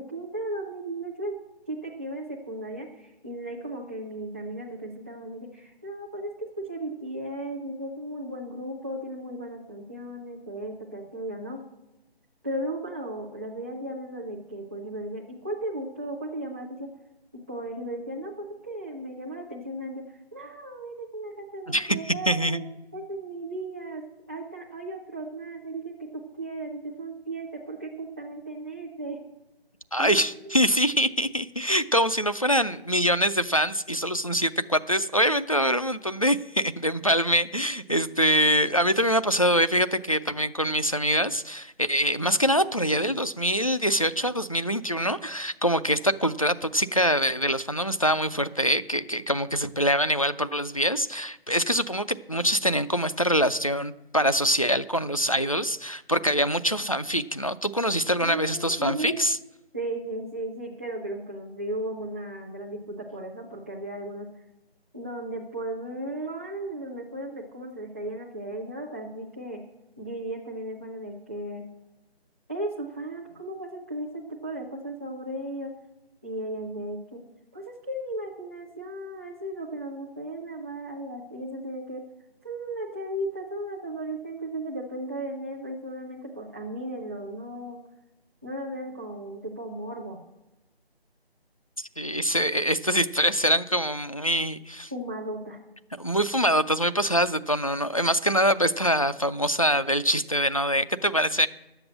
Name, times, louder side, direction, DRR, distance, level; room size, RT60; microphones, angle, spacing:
voice 1, 0.0-1.3 1.7-11.6 12.4-16.9 17.5-22.6 22.9-24.0 24.3-29.2 30.0-30.2 58.2-59.2 59.7-64.3 64.9-69.6 70.0-71.6 72.5-75.7 76.2-77.2 77.5-82.0 82.4-87.8 88.4-90.2 94.9-95.6, right 1 dB, 15° right, -5 dB, 0.7 m, -35 dB
voice 2, 21.7-22.6 29.9-59.4 91.8-94.9 96.0-101.5, equal, 35° left, 12 dB, 0.4 m, -24 dB
11.5 x 7.8 x 7.5 m, 1.0 s
figure-of-eight pair, 165°, 31 cm